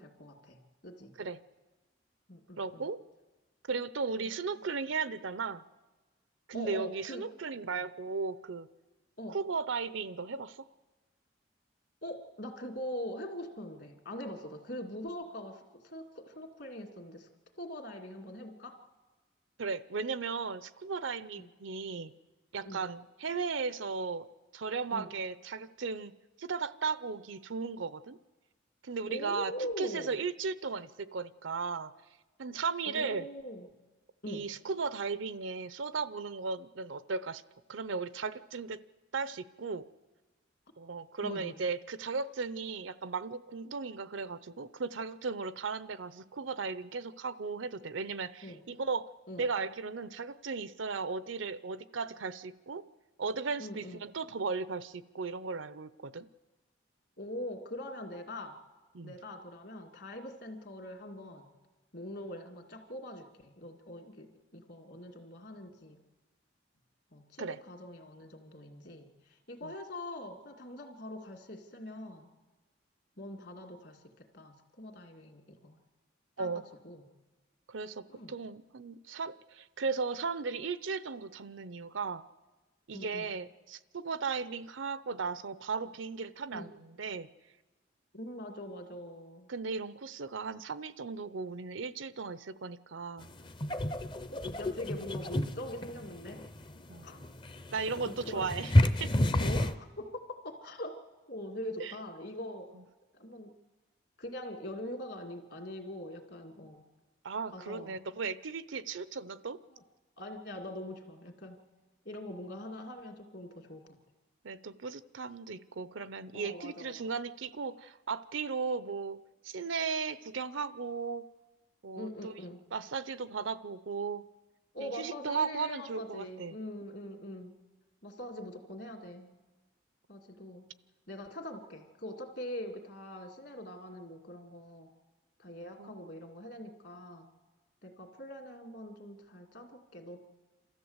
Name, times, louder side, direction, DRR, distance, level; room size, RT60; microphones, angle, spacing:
voice 1, 0.0-1.1 2.3-2.9 4.2-4.3 6.5-7.3 9.2-9.4 12.0-17.3 17.6-18.8 21.3-21.5 22.6-22.8 24.9-25.1 29.1-30.1 32.9-33.7 34.2-34.5 41.2-41.6 48.4-48.6 49.3-49.4 53.6-54.0 57.2-58.6 59.0-61.5 61.9-66.0 67.1-72.3 73.2-75.8 76.4-76.5 76.8-77.1 78.1-78.3 82.9-83.3 86.5-86.7 88.1-89.5 94.3-96.4 97.0-97.2 98.1-98.4 99.4-100.9 101.3-102.7 103.1-103.5 104.2-106.9 107.5-108.0 109.7-109.8 110.2-111.6 112.0-114.0 116.3-117.0 122.0-122.6 124.7-127.6 128.0-129.3 130.1-130.7 131.1-134.9 135.4-137.3 137.8-140.2, left 1 dB, 60° left, 3 dB, 2.4 m, -43 dB
voice 2, 2.6-3.0 3.7-5.6 6.5-8.7 9.3-10.6 19.6-22.1 22.5-24.3 24.5-26.1 26.4-28.2 28.8-31.9 32.4-33.3 34.3-37.4 37.7-38.8 39.1-39.9 40.8-49.1 49.4-52.8 53.2-56.3 58.9-59.2 67.4-67.6 69.6-69.7 76.4-76.6 77.7-82.2 82.9-87.3 89.5-93.3 96.9-97.1 97.7-98.7 99.0-99.1 101.8-101.9 102.7-102.9 107.2-109.6 114.4-121.2 121.8-122.3 122.7-124.2 124.8-126.6 135.8-135.9, right 4 dB, 85° right, 16 dB, 0.7 m, -36 dB
sound 1, 93.2-99.7, left 1 dB, 25° left, 0.6 m, -30 dB
28.0 x 13.5 x 8.0 m, 1.2 s
head